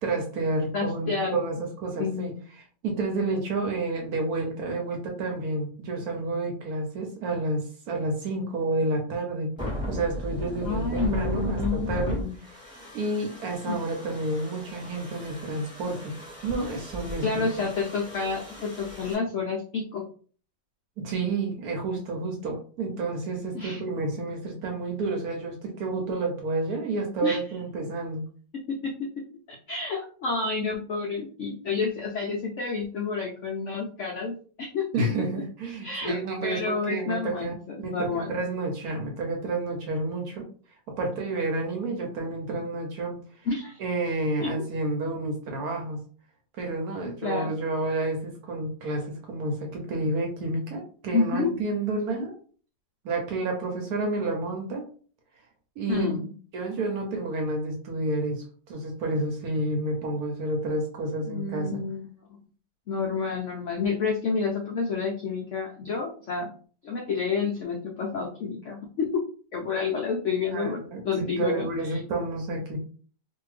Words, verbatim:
Trastear, como Trastear. todas esas cosas, Sí. sí. Y tras el hecho, eh, de vuelta, de vuelta también, yo salgo de clases a las, a las cinco de la tarde, o sea, estoy desde bien Ay, temprano hasta tarde, mm, y a esa hora también hay mucha gente en el transporte. No, eso claro, o me... sea, te toca, te tocan las horas pico. Sí, eh, justo, justo. Entonces, este primer semestre está muy duro, o sea, yo estoy que boto la toalla y hasta ahora estoy empezando. Ay, no, pobrecito. Yo, sí- o sea, yo sí te he visto por ahí con unas caras, Sí, no, pero es pero porque es me normal, toca, eso es me toca normal. trasnochar, me toca trasnochar mucho. Aparte de ver anime, yo también trasnocho eh, haciendo mis trabajos. Pero no, yo, Claro. yo ahora a veces con clases como esa que te digo de química, que no Ujú. entiendo nada, la que la profesora me la monta y Mm. yo, yo no tengo ganas de estudiar eso. Entonces por eso sí me pongo a hacer otras cosas en casa. Mm, no. Normal, normal. Mi- Pero es que mira, esa profesora de química, yo, o sea, yo me tiré el semestre pasado química, que por algo la estoy viendo Ah, por- sí, contigo, claro, ¿no? por eso estamos aquí.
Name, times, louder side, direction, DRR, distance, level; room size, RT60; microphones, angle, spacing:
voice 1, 0.0-2.3 2.8-9.5 9.9-12.6 12.9-16.1 16.4-17.7 21.0-28.2 34.9-37.5 37.8-40.5 41.0-43.2 43.8-46.0 46.6-52.3 53.0-54.9 55.8-56.1 56.5-61.7 70.5-72.8, right 2 dB, 65° right, 2 dB, 1.0 m, -30 dB
voice 2, 0.7-1.4 2.0-2.4 10.6-12.4 13.7-13.8 17.2-20.0 23.5-23.8 27.2-27.4 28.7-28.9 29.7-35.2 35.8-38.3 43.5-43.8 44.4-44.5 47.2-47.5 51.1-51.5 55.9-56.3 61.3-62.2 62.9-66.5 66.8-69.1 69.5-72.0, left 4 dB, 85° left, 0 dB, 0.6 m, -29 dB
sound 1, 9.6-19.1, equal, 5° right, 1.0 m, -36 dB
2.7 x 2.5 x 3.2 m, 0.43 s
omnidirectional pair, 2.0 m